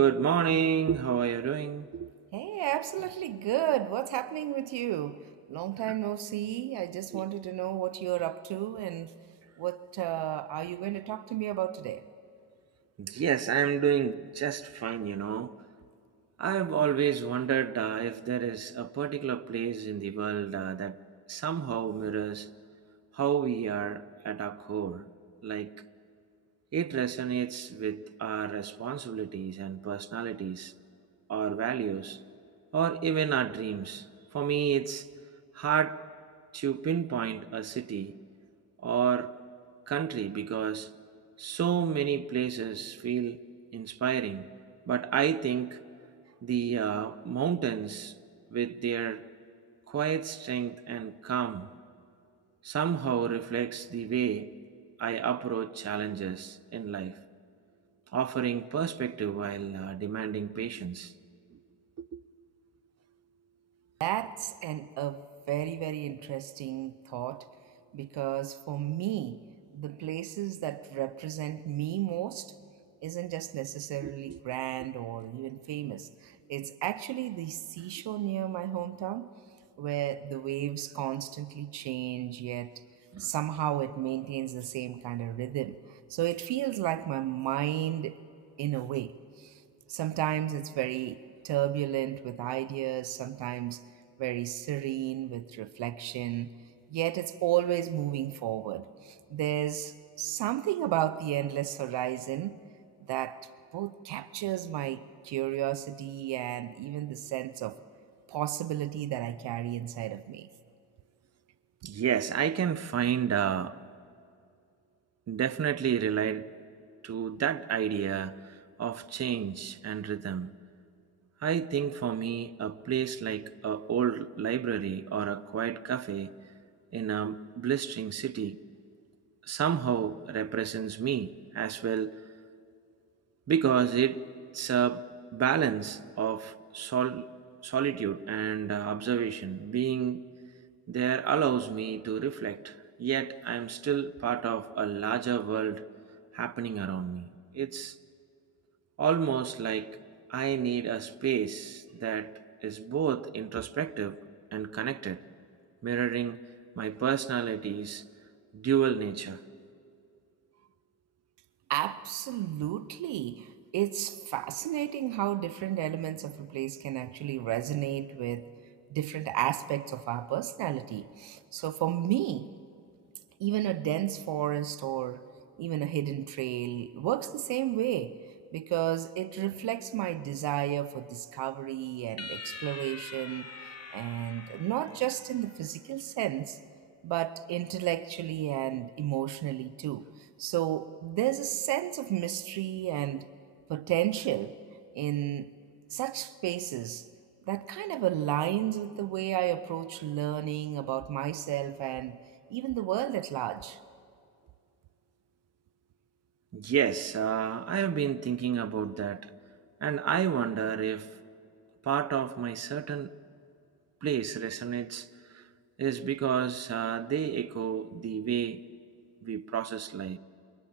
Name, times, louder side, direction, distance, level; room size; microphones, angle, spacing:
voice 1, 0.0-2.1 7.1-7.2 13.0-15.5 16.4-21.0 21.3-22.5 23.1-25.0 25.4-25.7 26.7-30.7 31.3-32.2 32.7-34.1 34.3-35.1 35.5-36.0 36.5-38.2 38.8-39.3 39.9-40.9 41.4-43.4 43.7-44.5 44.9-45.8 46.4-48.1 48.5-49.2 49.9-51.7 52.6-54.5 55.0-57.2 58.1-61.1 62.0-62.2 74.0-74.4 83.1-83.3 111.8-113.8 115.3-116.5 117.0-120.5 121.4-126.3 126.9-128.6 129.4-132.2 133.5-134.2 134.5-135.0 135.3-137.3 137.6-140.2 140.9-145.8 146.3-148.0 149.0-150.0 150.3-154.2 154.5-155.2 155.8-156.4 156.8-158.0 158.5-159.4 206.5-209.3 209.8-211.2 211.8-213.1 214.0-215.1 215.3-215.4 215.8-218.6 219.2-220.2, right 8 dB, 35° right, 0.8 m, -30 dB
voice 2, 2.3-5.2 5.5-9.1 9.6-12.0 64.0-67.5 67.9-69.4 69.7-72.5 73.0-79.3 79.8-82.7 83.2-88.2 88.6-89.1 89.4-89.6 89.9-91.2 91.4-93.8 94.2-96.5 96.9-102.6 103.1-103.4 103.7-107.8 108.3-110.5 161.7-168.5 168.9-172.5 173.4-175.2 175.6-178.1 178.5-183.5 183.9-186.6 187.0-193.2 193.7-194.5 194.9-195.5 195.9-197.1 197.5-202.2 202.5-203.8, right 13 dB, 70° right, 0.8 m, -32 dB
sound 1, 182.2-185.7, left 4 dB, 35° left, 2.9 m, -44 dB
29.5 x 18.0 x 8.9 m
supercardioid pair, 65°, 43 cm